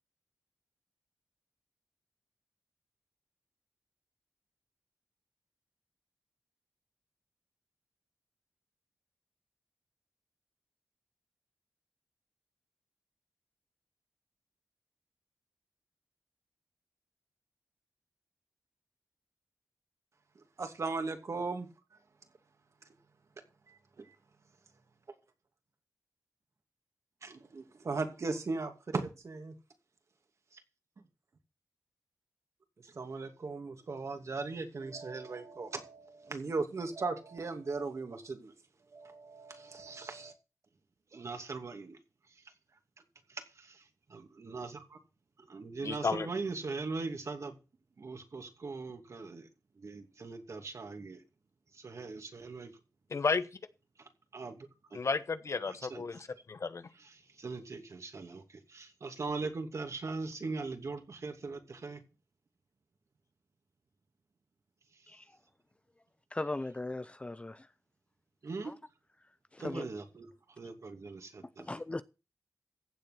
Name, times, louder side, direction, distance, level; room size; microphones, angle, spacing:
voice 1, 20.6-21.7 23.7-24.1 27.2-29.5 30.5-30.6 32.8-38.5 38.9-40.3 41.1-42.0 43.3-43.8 44.1-45.0 45.4-47.5 48.0-49.5 49.8-51.2 51.7-52.7 54.3-55.0 55.7-56.0 57.4-62.0 68.4-68.7 69.6-70.3 70.6-71.7, right 3 dB, 55° right, 2.6 m, -39 dB
voice 2, 45.8-46.3 53.1-53.4 54.9-56.9, left 4 dB, 50° left, 1.1 m, -33 dB
voice 3, 66.3-67.7 68.6-68.7 69.5-69.9 71.7-72.0, left 2 dB, 20° left, 0.6 m, -38 dB
15.5 x 7.8 x 6.1 m
wide cardioid pair, 110°, 6 cm